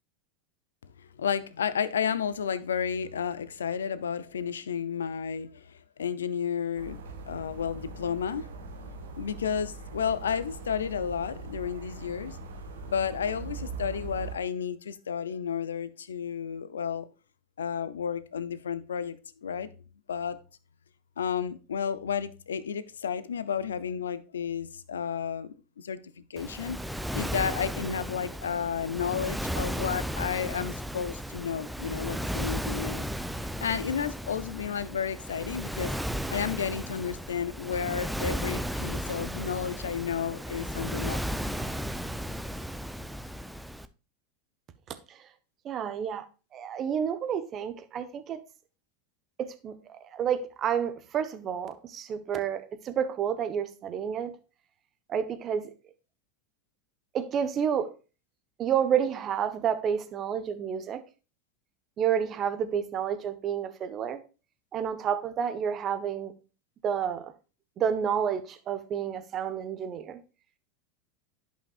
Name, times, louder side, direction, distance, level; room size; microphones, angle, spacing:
voice 1, 1.2-7.0 7.3-8.5 8.7-12.4 12.9-17.1 17.6-19.7 20.1-20.4 21.2-26.0 26.3-26.8 27.1-33.1 33.4-35.9 36.3-41.2, left 7 dB, 85° left, 0.5 m, -32 dB
sound 1, 6.7-14.4, right 4 dB, 80° right, 1.3 m, -41 dB
Waves surf, 26.4-43.9, equal, ahead, 0.6 m, -35 dB
voice 2, 45.6-46.3 46.5-48.4 49.4-49.7 50.0-54.4 55.1-55.7 57.1-57.9 58.6-61.0 62.0-64.2 64.7-66.3 66.8-67.3 67.8-70.2, right 8 dB, 40° right, 1.1 m, -30 dB
11.0 x 5.6 x 2.4 m
hypercardioid pair, 90°, 0 cm